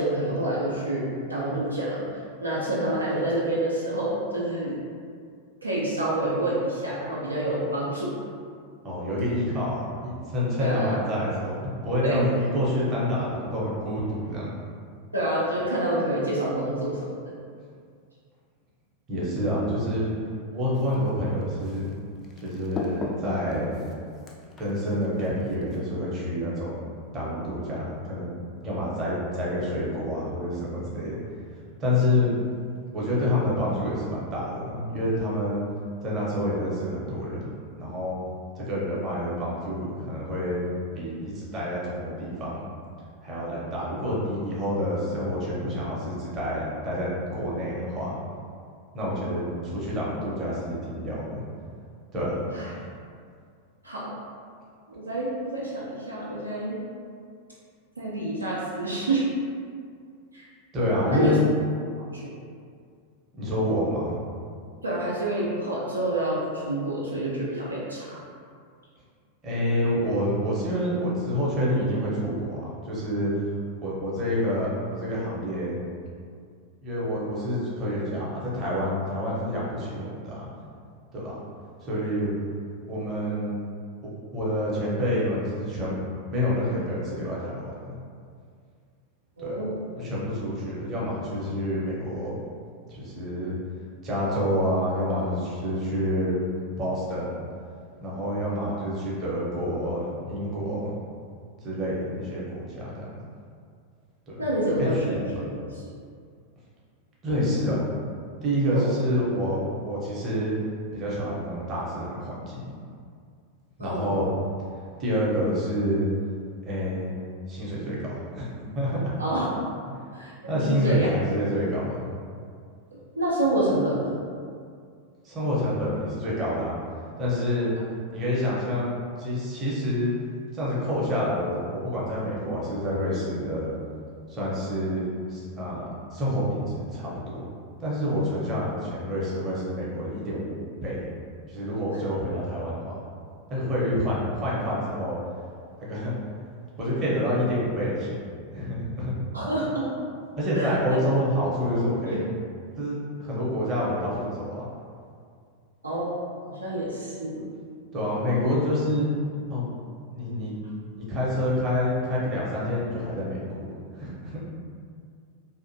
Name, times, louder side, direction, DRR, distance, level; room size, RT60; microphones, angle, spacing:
voice 1, 0.0-4.8 5.6-8.1 10.6-11.0 12.0-12.2 15.1-17.3 52.5-52.7 53.8-54.2 54.9-56.8 58.0-59.3 60.3-60.5 61.1-61.4 61.9-62.3 64.8-68.2 89.4-89.8 104.4-105.2 108.7-108.9 113.8-114.2 119.2-119.5 120.1-121.1 123.2-124.2 149.3-150.0 150.5-151.0 152.1-152.2 155.8-156.2 156.4-157.4, right 1 dB, 80° right, -6 dB, 0.4 m, -28 dB
voice 2, 8.8-11.6 11.8-14.5 19.1-20.1 20.5-21.9 22.4-23.7 24.6-26.8 27.1-28.3 28.6-31.2 31.8-32.3 32.9-35.6 36.0-37.5 37.8-38.1 38.6-40.6 40.9-42.6 43.2-48.2 48.9-51.4 52.1-52.4 60.7-61.4 63.4-64.1 69.4-73.5 73.8-75.8 76.8-80.5 81.1-81.4 81.8-82.3 82.9-83.6 84.0-87.5 87.8-87.9 89.4-89.6 90.0-92.3 92.9-93.6 94.0-96.3 96.8-97.3 98.0-100.9 101.6-103.2 104.3-104.5 104.8-105.2 107.2-107.8 108.4-110.5 110.9-112.6 113.8-114.3 115.0-116.1 116.7-117.1 117.5-119.1 120.5-122.1 125.2-126.7 127.2-127.7 128.1-128.9 129.2-130.1 130.5-133.7 134.3-135.0 135.3-137.4 137.8-141.0 141.5-143.0 143.5-145.2 145.8-146.1 146.8-148.1 148.5-149.2 150.4-152.1 152.7-154.7 157.9-159.1 159.5-159.7 160.1-160.6 161.0-163.7 163.9-164.4, left 1 dB, 25° right, -6 dB, 0.7 m, -28 dB
sound 1, 20.7-25.8, left 2 dB, 25° left, 0.3 m, -39 dB
2.5 x 2.1 x 2.6 m, 2.2 s
figure-of-eight pair, 90°, 0 cm